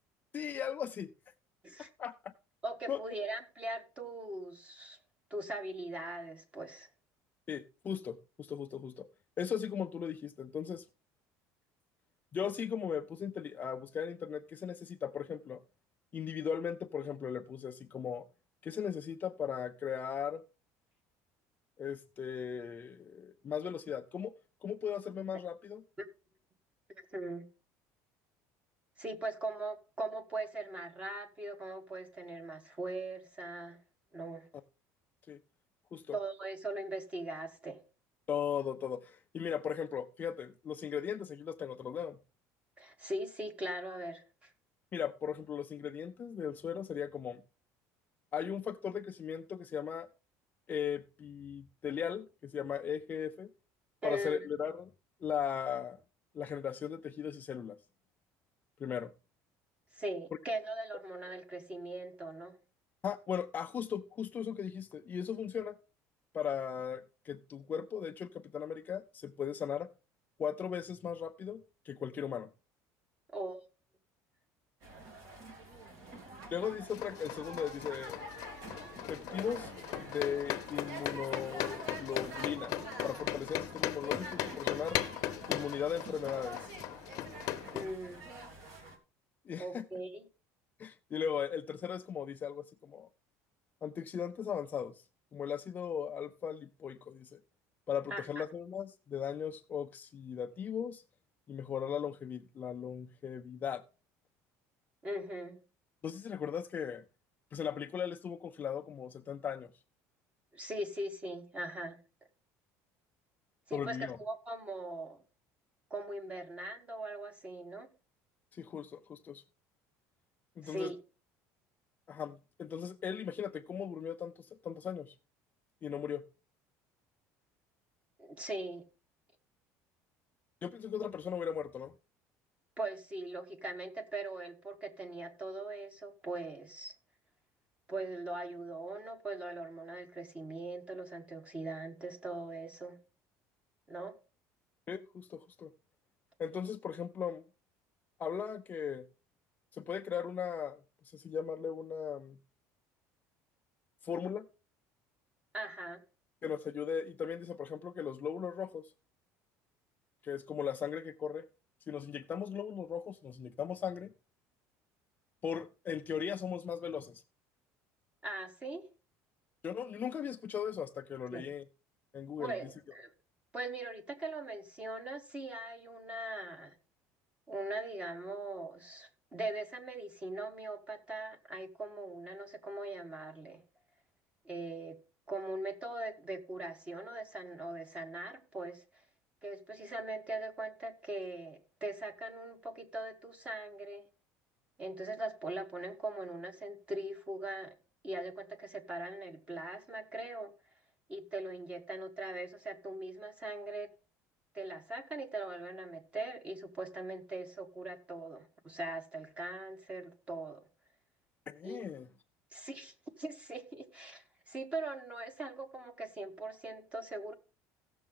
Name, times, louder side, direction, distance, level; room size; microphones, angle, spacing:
voice 1, 0.3-1.1 2.0-2.3 2.9-3.0 7.5-9.1 9.4-10.9 12.3-15.6 16.1-18.3 18.6-20.4 21.8-24.3 24.6-25.8 35.3-35.4 35.9-36.2 38.3-42.2 44.9-47.4 48.3-50.1 50.7-53.5 54.0-54.9 55.2-56.0 56.3-57.8 58.8-59.1 63.0-65.7 66.3-69.9 70.4-72.5 76.5-78.2 79.1-79.7 80.1-82.8 83.0-85.0 85.5-86.7 89.5-89.8 90.8-93.1 93.8-95.0 95.3-97.4 97.9-101.0 101.5-103.8 106.0-107.0 107.5-109.7 113.7-114.2 118.5-119.4 120.6-120.9 122.1-125.2 125.8-126.2 130.6-131.9 144.9-145.7 146.4-147.4 148.2-149.0 149.7-150.8 151.0-152.4 154.0-154.5 156.4-158.9 160.2-161.4 161.9-164.1 165.4-167.2 169.6-171.6 172.1-172.5 211.5-212.1, left 8 dB, 25° left, 0.4 m, -38 dB
voice 2, 2.6-5.0 5.3-6.9 26.0-26.1 27.1-27.5 29.0-33.8 34.1-34.5 36.1-37.8 42.8-44.5 54.0-54.4 59.9-62.6 73.3-73.6 87.7-88.3 89.6-90.2 98.1-98.4 105.0-105.6 110.5-112.0 113.7-115.2 115.9-117.9 120.6-121.0 128.2-128.8 132.8-136.9 137.9-143.0 143.9-144.1 155.5-156.0 168.2-168.9 171.3-171.5 172.4-173.1 173.5-176.7 177.5-183.6 184.4-185.0 185.3-188.8 189.4-194.1 194.8-197.8 198.0-200.5 201.1-203.9 204.5-210.7 211.6-211.8 212.5-217.3, right 2 dB, 15° right, 1.3 m, -41 dB
sound 1, 74.8-89.0, right 2 dB, 55° right, 2.7 m, -47 dB
sound 2, 76.9-87.9, left 13 dB, 55° left, 0.7 m, -38 dB
16.0 x 6.8 x 3.7 m
cardioid pair, 160°, 7 cm